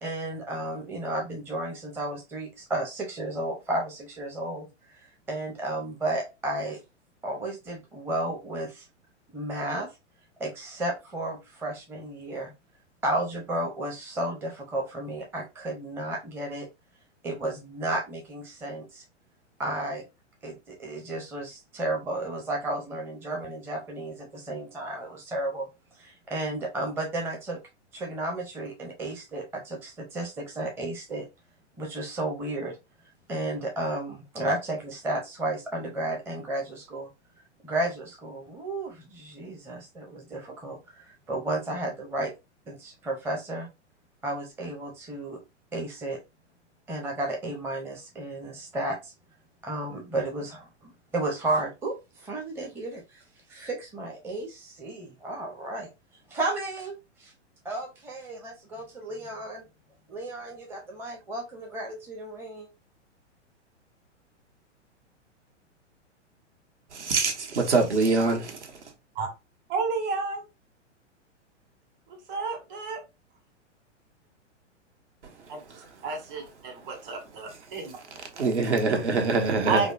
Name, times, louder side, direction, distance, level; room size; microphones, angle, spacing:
voice 1, 0.0-6.8 7.2-8.9 9.3-9.9 10.4-12.5 13.0-16.7 17.2-19.0 19.6-20.0 20.4-25.7 26.0-27.6 27.9-31.3 31.8-32.8 33.3-37.1 37.6-42.3 42.7-43.7 44.2-45.4 45.7-46.2 46.9-49.1 49.6-53.2 53.5-55.9 56.3-57.3 57.6-59.7 60.1-62.7, right 1 dB, 5° right, 0.5 m, -33 dB
voice 2, 66.9-68.7 78.4-79.9, right 3 dB, 70° right, 1.2 m, -24 dB
voice 3, 69.7-70.4 72.1-73.0 75.5-78.0 78.9-79.0 79.7-79.9, right 4 dB, 50° right, 1.7 m, -31 dB
4.9 x 2.1 x 2.4 m
figure-of-eight pair, 105°, 36 cm